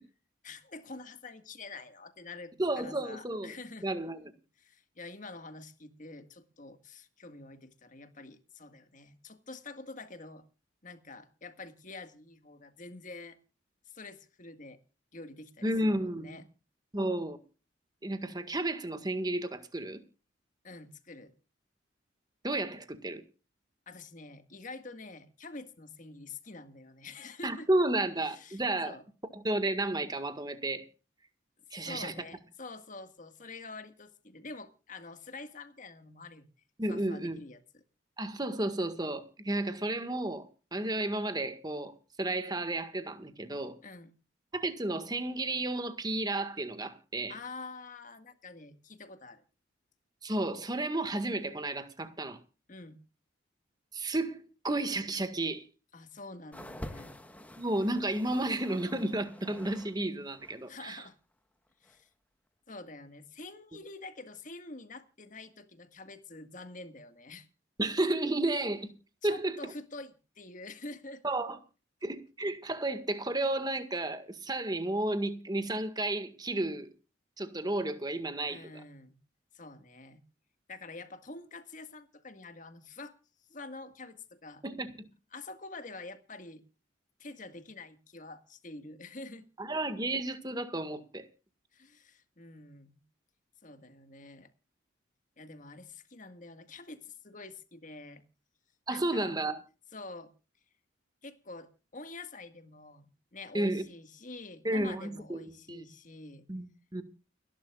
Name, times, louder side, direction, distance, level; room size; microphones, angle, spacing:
voice 1, 0.4-3.9 4.6-10.5 10.8-13.4 13.9-14.8 15.1-16.4 20.6-21.3 23.9-27.7 28.2-29.0 31.7-36.5 36.9-37.8 43.8-44.1 47.3-49.4 52.7-53.0 55.9-57.2 60.7-61.2 61.8-62.1 62.7-67.5 69.2-71.3 78.5-79.2 79.5-80.2 80.7-83.2 83.5-84.6 85.3-86.6 87.2-89.5 91.7-93.0 93.6-94.5 95.4-98.2 98.9-99.4 99.9-100.3 101.2-106.5, left 3 dB, 40° left, 1.8 m, -47 dB
voice 2, 2.6-3.5 3.8-4.3 15.6-16.4 16.9-17.4 18.0-20.0 22.4-23.2 27.4-28.9 29.4-30.8 31.7-32.1 36.8-37.4 38.2-43.8 44.5-47.4 50.2-52.4 53.9-55.7 57.6-61.0 67.8-68.9 69.2-69.5 71.2-71.6 72.0-76.9 77.4-78.6 84.6-84.9 89.6-91.3 98.9-99.6 103.5-103.8 104.6-105.8 106.5-106.7 106.9-107.0, right 1 dB, 20° right, 1.8 m, -32 dB
sound 1, 56.5-60.0 60.2-61.1 61.8-62.0, left 1 dB, 10° left, 1.4 m, -47 dB
30.0 x 11.0 x 2.4 m
head